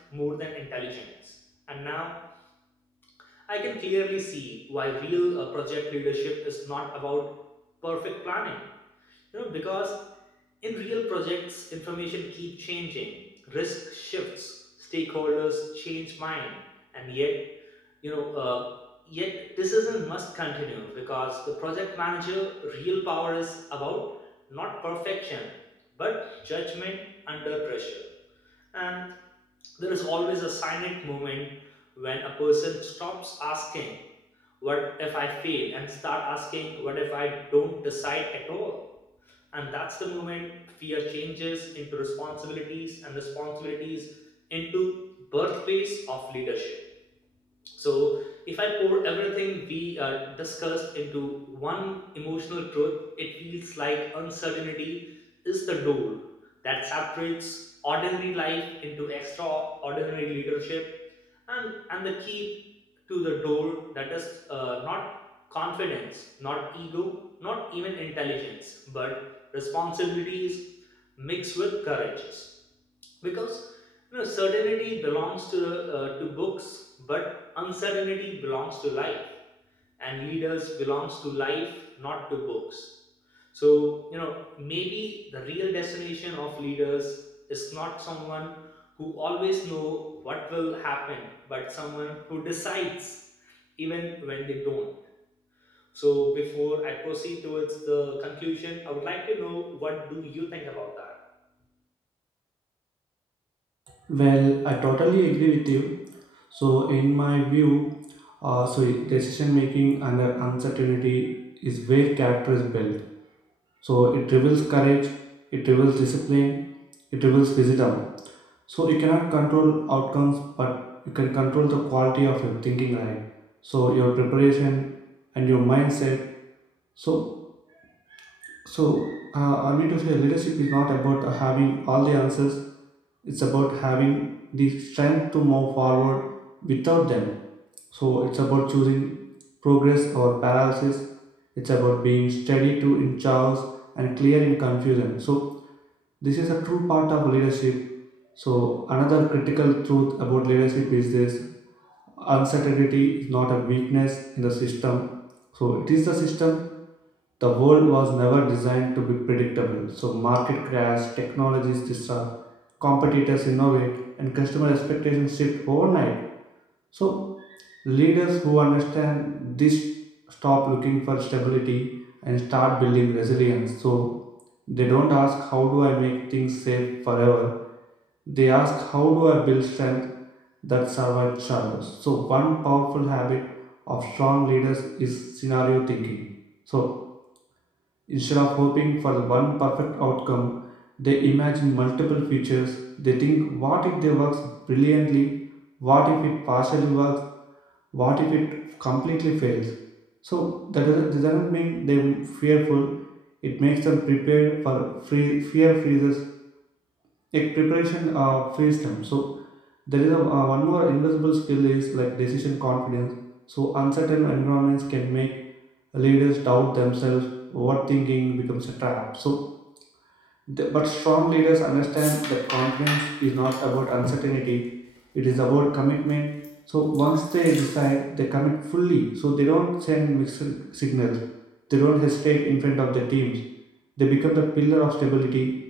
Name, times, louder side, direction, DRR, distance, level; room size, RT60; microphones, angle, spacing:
voice 1, 0.1-1.4 1.7-2.2 3.5-7.3 7.8-8.6 9.3-9.9 10.6-13.2 13.5-14.5 14.8-16.6 16.9-17.4 18.0-18.7 19.1-24.1 24.5-25.5 26.0-27.0 27.3-28.1 28.7-29.0 29.8-31.5 32.0-34.0 34.6-38.8 39.5-40.5 40.8-44.1 44.5-44.9 45.3-46.8 47.8-55.0 55.4-56.2 56.6-60.9 61.5-62.5 63.1-65.1 65.5-67.1 67.4-69.2 69.5-70.6 71.2-72.4 73.2-73.6 74.1-76.8 77.1-77.3 77.6-79.2 80.0-82.9 83.5-87.1 87.5-88.5 89.0-93.2 93.5-94.9 95.9-101.1, equal, 20° left, -3 dB, 0.4 m, -30 dB
voice 2, 104.1-105.9 106.5-107.9 108.4-111.3 111.6-113.0 113.8-115.1 115.5-116.6 117.1-118.0 118.7-120.7 121.1-123.2 123.6-124.8 125.3-126.2 127.0-127.3 128.1-132.6 133.2-134.2 134.5-136.2 136.6-137.3 137.9-139.1 139.6-141.0 141.6-143.6 144.0-145.4 146.2-147.7 148.4-151.4 152.2-155.0 155.6-156.6 157.4-162.3 162.8-163.9 164.2-166.1 167.0-167.2 167.8-169.8 170.4-171.9 172.2-174.1 174.7-177.5 178.3-180.0 180.6-183.4 183.9-186.3 186.7-186.9 188.1-190.5 191.0-194.4 194.7-195.3 195.8-197.2 197.9-198.5 198.8-199.7 200.2-202.9 203.4-206.2 207.3-209.3 209.9-213.1 213.6-215.3 215.9-219.4 220.5-224.6 225.1-226.3 226.7-231.2 231.7-233.4 234.0-235.5, right 3 dB, 50° right, 0 dB, 0.4 m, -22 dB
sound 1, 221.3-221.6 221.9-225.0 225.3-225.4 226.1-226.5 226.8-227.9, left 1 dB, 70° left, 0.5 m, -32 dB
2.5 x 2.1 x 2.5 m, 0.92 s
wide cardioid pair, 150°, 10 cm